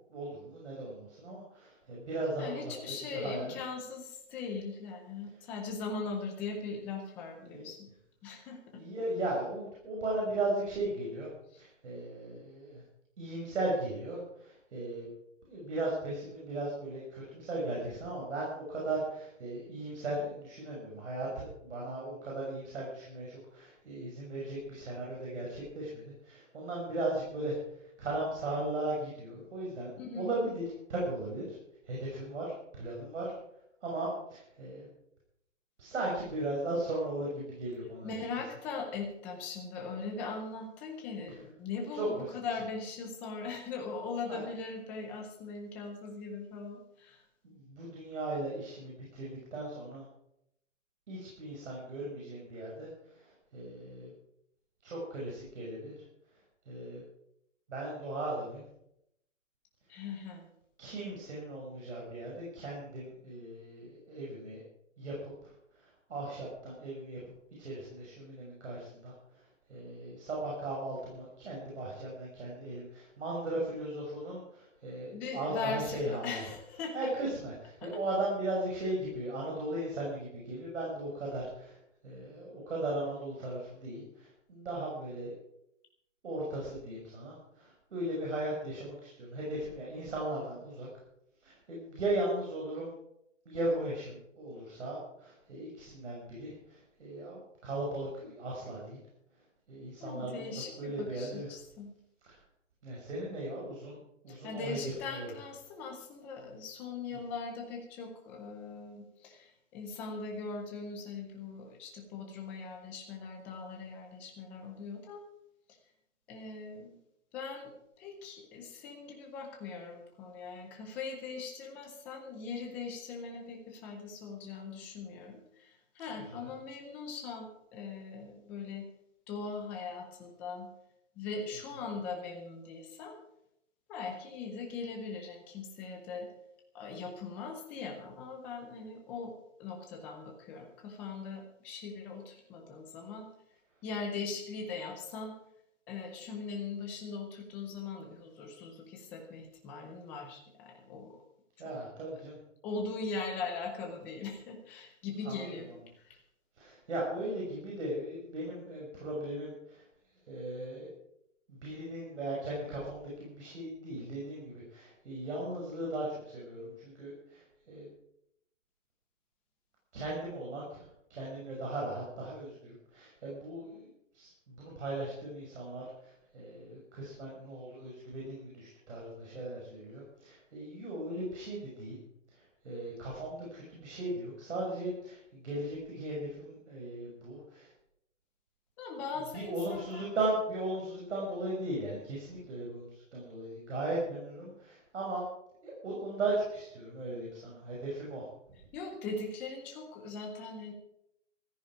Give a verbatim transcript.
Olur mu? Neden olmasın ama e, biraz daha Yani hiçbir uzatsak şey daha imkansız değil yani. Sadece zaman alır diye bir laf var biliyorsun. ya, ya o, o bana birazcık şey geliyor. E, iyimser geliyor. E, Biraz pesimli, biraz böyle kötümser geleceksin ama ben o kadar e, iyimser düşünemiyorum. Hayat bana o kadar iyimser düşünmeye çok e, izin verecek bir senaryoda gerçekleşmedi. Ondan birazcık böyle karamsarlığa gidiyor. O yüzden Hı hı. olabilir, tabii olabilir. Hedefim var, planım var ama e, sanki biraz daha sonra olur gibi geliyor bana açıkçası. Merak da ettim şimdi. Öyle bir anlattın ki ne Çok bu bu basit bir kadar şey. beş yıl sonra o Ha, olabilir be aslında imkansız gibi falan. bu dünyayla işimi bitirdikten sonra hiçbir insan görmeyeceğim bir yerde e, çok klasik gelebilir. E, Ben doğa adamıyım. Kimsenin olmayacağı bir yerde kendim e, evimi yapıp ahşaptan evimi yapıp içerisinde şöminemin karşısında e, sabah kahvaltımı kendi bahçemden kendi elim mandıra filozofunun e, Bir az daha şey versiyonu. hali. E kısmen. E, o adam birazcık şey gibi Anadolu insanı gibi geliyor. Ben de o kadar e, o kadar Anadolu tarafı değil. Daha böyle ortası diyeyim sana. Öyle bir hayat yaşamak istiyorum. Hedefim ya insanlardan uzak. E, Ya yalnız olurum ya ruh eşim olursa e, ikisinden biri. E, Kalabalık asla değil. E, insanlardan uzak Değişik bir öyle bir bakış yerde. açısı. Ne, senin neyi var? Uzun uzun Ha, o hedefine değişikten doğru. kastım aslında son yıllarda pek çok e, insanda gördüğümüz hani bu işte Bodrum'a yerleşmeler, dağlara yerleşmeler oluyor da e, ben pek senin gibi bakmıyorum bu konuya. Yani kafayı değiştirmezsen yeri değiştirmenin pek bir faydası olacağını düşünmüyorum. Ha, ama Güzel. memnunsan e, böyle doğa hayatından ve Hı şu hı. anda memnun değilsen belki iyi de gelebilir. Yani kimseye de yapılmaz diyemem ama ben hani o noktadan bakıyorum. Kafanda bir şeyleri oturtmadığın zaman yer değişikliği de yapsan e, şöminenin başında oturduğun zaman da bir huzursuzluk hissetme ihtimalin var. Yani o çok Ya tabii canım. olduğun yerle alakalı değil gibi Anladım, geliyor. anladım. Ya öyle gibi de e, benim e, problemim e, birinin veya kendi kafamdaki bir şey değil. Dediğim gibi e, yalnızlığı daha çok seviyorum. Çünkü e, kendim olmak, kendimle daha rahat, daha özgürüm. E, bu bunu paylaştığım insanlar e, kısmen ne oldu, özgüvenin mi düştü tarzında şeyler söylüyor. E, yo öyle bir şey de değil. E, kafamda kötü bir şey de yok. Sadece gelecekteki hedefim e, bu. Ha, bazı Bir insanlar olumsuzluktan bir olumsuzluktan dolayı değil yani. Kesinlikle öyle bir olumsuzluktan dolayı değil. Gayet memnunum. Ama o- onu daha çok istiyorum öyle diyeyim sana. Hedefim o. yok dediklerin çok zaten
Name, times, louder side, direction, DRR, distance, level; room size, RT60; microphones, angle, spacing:
voice 1, 0.1-2.7 3.1-3.6 7.4-7.7 8.7-11.3 11.5-12.8 13.2-15.1 15.5-30.6 30.9-31.5 31.8-33.4 33.8-34.9 35.8-38.1 41.9-42.6 44.3-44.5 47.4-50.0 51.1-54.1 54.8-56.0 56.6-57.0 57.7-58.6 60.8-64.6 65.0-65.5 65.8-67.3 67.6-76.5 76.9-81.8 82.0-85.3 86.2-90.9 91.4-92.9 93.4-99.0 99.7-101.5 102.3-102.4 102.8-104.0 104.2-105.3 107.1-107.2 126.1-126.5 151.6-152.4 155.2-155.8 156.5-159.8 160.3-160.9 161.5-167.9 169.9-173.9 174.1-182.0 182.3-187.7 189.3-195.3 195.6-198.2, right 2 dB, 65° right, -4 dB, 6.5 m, -37 dB
voice 2, 2.4-7.9 8.2-8.8 30.0-30.3 38.0-47.2 59.9-60.5 75.1-77.1 100.0-101.9 104.3-115.2 116.3-117.0 117.3-128.9 129.3-130.7 131.2-133.2 133.9-136.3 136.7-139.3 139.6-143.3 143.8-145.4 145.9-151.2 152.6-155.7 156.0-156.2 188.8-190.1 198.7-200.7, left 4 dB, 5° left, 2 dB, 0.5 m, -40 dB
14.5 x 13.5 x 5.0 m, 0.78 s
hypercardioid pair, 155°, 38 cm